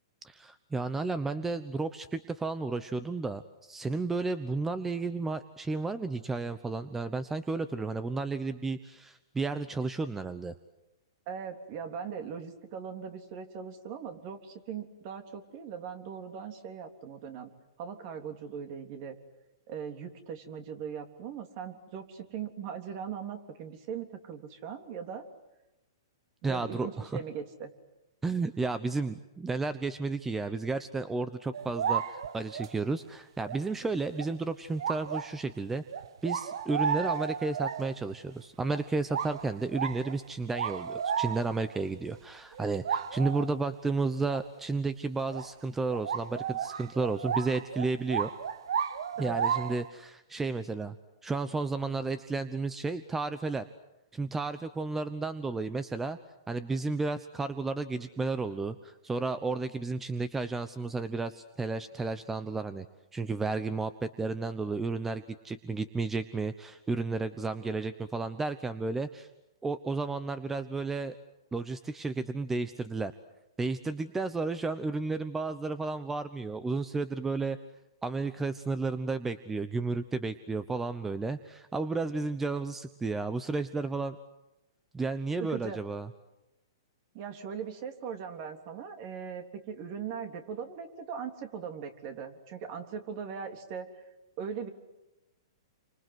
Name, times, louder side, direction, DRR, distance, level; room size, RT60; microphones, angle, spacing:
voice 1, 0.2-10.5 26.4-27.2 28.2-35.8 36.2-48.3 49.2-50.9 51.2-53.6 54.1-56.2 56.5-62.9 63.1-69.3 69.6-71.2 71.5-73.1 73.6-77.6 78.0-84.2 84.9-86.1, right 3 dB, 10° right, 12 dB, 1.0 m, -32 dB
voice 2, 11.3-17.5 17.8-19.2 19.7-25.2 26.4-27.7 49.2-49.4 85.4-85.8 87.1-94.1 94.4-94.7, right 7 dB, 45° right, 6 dB, 3.5 m, -40 dB
sound 1, 31.5-32.8 33.4-33.6 34.1-34.3 34.8-35.5 35.9-38.1 38.7-38.8 39.1-41.8 42.1-42.2 42.5-43.6 44.3-44.5 45.3-45.5 45.9-49.9, right 7 dB, 70° right, 1.3 m, -33 dB
29.5 x 25.0 x 8.0 m, 0.96 s
hypercardioid pair, 135°, 3 cm